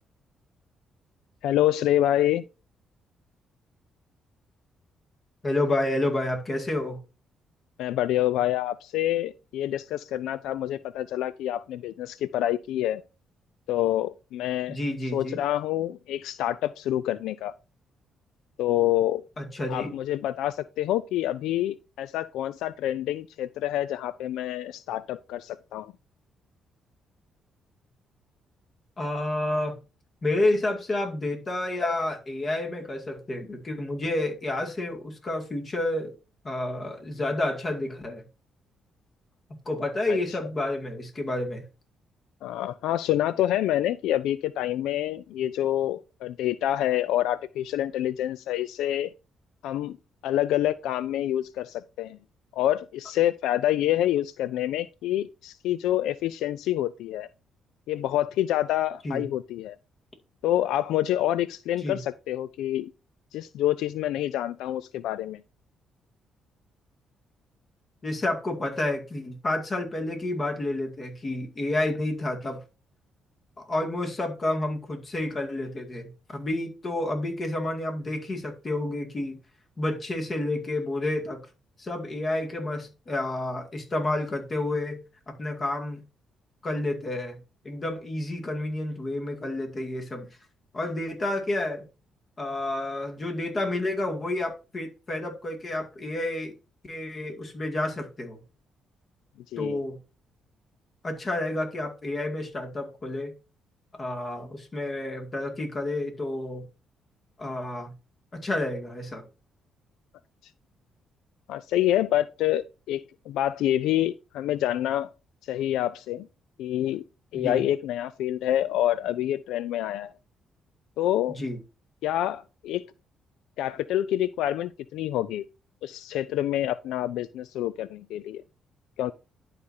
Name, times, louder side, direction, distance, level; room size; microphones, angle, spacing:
voice 1, 1.4-2.4 7.8-13.0 13.7-14.8 15.1-17.5 18.6-19.2 19.7-25.9 40.1-40.2 42.4-49.1 49.6-50.0 50.2-52.2 52.5-57.3 57.9-59.8 60.4-62.9 63.3-65.4 99.5-99.8 111.5-115.1 115.5-116.3 116.6-117.0 117.3-120.1 121.0-121.4 122.0-122.8 123.6-125.4 125.8-128.4 129.0-129.1, left 13 dB, 90° left, 0.3 m, -27 dB
voice 2, 5.4-7.0 14.7-15.4 19.4-19.9 29.0-29.8 30.2-36.2 36.4-38.2 39.7-41.7 59.0-59.2 61.8-62.0 68.0-72.6 73.6-79.4 79.8-81.4 81.8-85.0 85.3-86.0 86.6-87.4 87.6-90.3 90.7-91.8 92.4-96.5 96.8-98.4 99.6-100.0 101.0-103.3 103.9-106.7 107.4-107.9 108.3-109.3 117.3-117.6 121.3-121.6, left 2 dB, 35° left, 2.1 m, -30 dB
11.5 x 4.9 x 2.7 m
cardioid pair, 90°, 0 cm